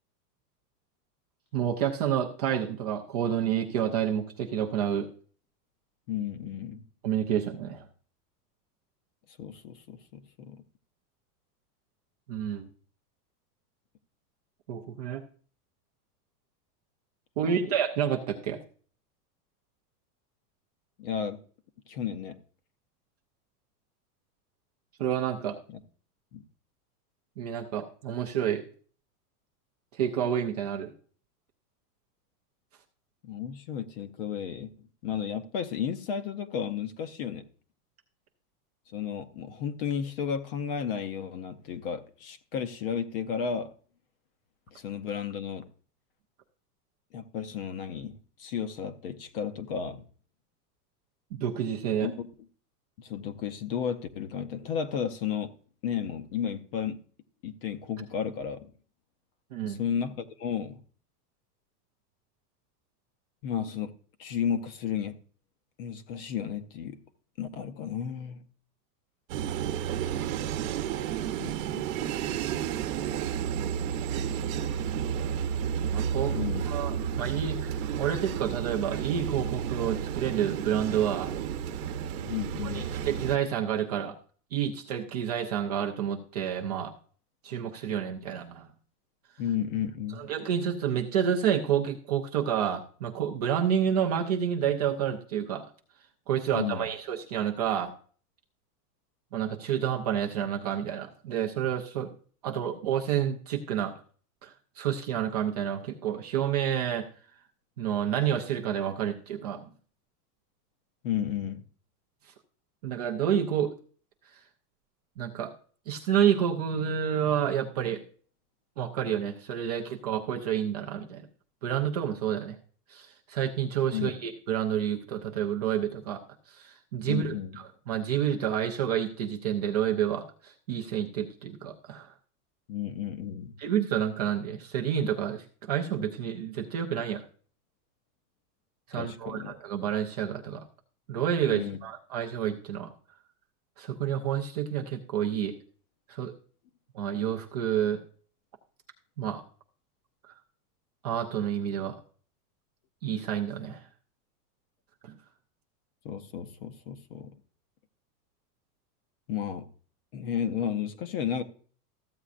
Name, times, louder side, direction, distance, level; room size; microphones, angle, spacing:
voice 1, 1.5-5.1 7.0-7.8 12.3-12.7 14.7-15.2 17.4-18.6 25.0-25.6 27.4-28.6 29.9-30.9 51.3-52.1 59.5-59.8 75.9-81.3 82.6-84.2 84.5-86.9 87.4-88.7 90.2-95.7 96.3-97.9 99.3-102.1 102.4-103.9 104.4-107.1 107.8-109.7 112.8-113.7 114.3-114.4 115.2-115.5 115.9-118.0 118.8-121.3 121.6-122.6 122.9-126.2 126.5-132.1 133.6-137.2 138.9-140.6 141.1-142.9 143.8-145.6 146.1-146.3 146.9-148.0 149.2-149.4 150.3-150.4 151.0-152.0 153.0-153.8 155.0-155.1, right 9 dB, 25° right, 0.4 m, -29 dB
voice 2, 6.1-6.8 9.4-10.6 17.5-17.6 21.0-21.4 21.9-22.4 25.7-25.8 26.3-26.4 33.2-34.7 35.0-37.4 38.9-43.7 44.7-45.6 47.1-48.1 48.4-50.0 52.0-52.3 53.0-55.5 55.8-57.0 57.4-58.7 59.7-60.8 63.4-63.9 64.2-65.2 65.8-67.0 67.4-68.4 71.4-72.8 76.3-76.6 82.2-82.9 89.4-90.3 96.5-96.9 111.0-111.6 123.9-124.1 127.0-127.6 132.7-133.5 138.9-139.5 141.5-141.8 156.0-157.3 159.3-159.6 160.1-161.4, left 8 dB, 40° left, 0.6 m, -33 dB
sound 1, 69.3-83.4, right 9 dB, 55° right, 0.9 m, -31 dB
14.0 x 8.0 x 2.4 m
supercardioid pair, 170°, 47 cm